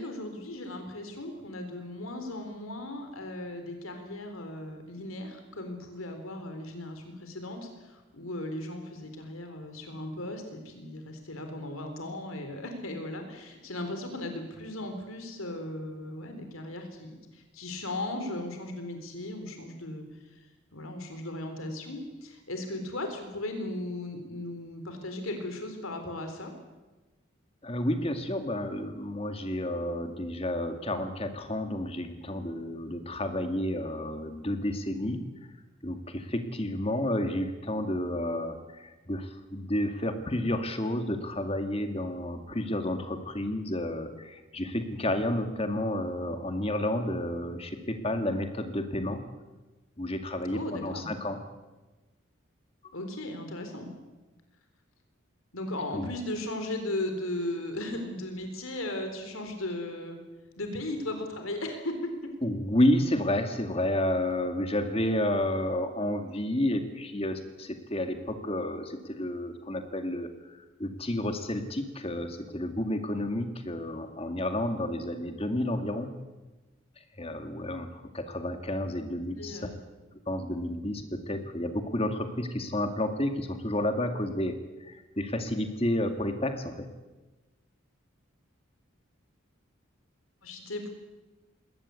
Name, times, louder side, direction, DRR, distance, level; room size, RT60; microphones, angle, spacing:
voice 1, 0.0-20.0 20.7-26.5 50.5-51.2 52.9-53.9 55.5-60.2 60.6-61.9 79.4-79.8 90.4-90.9, left 1 dB, 90° left, 6 dB, 4.0 m, -37 dB
voice 2, 27.6-35.2 35.8-49.2 50.0-51.4 55.9-56.1 62.4-70.3 70.8-76.1 77.2-79.6 80.3-84.6 84.9-86.9, left 1 dB, 30° left, 6 dB, 2.1 m, -31 dB
21.0 x 18.5 x 8.4 m, 1.2 s
head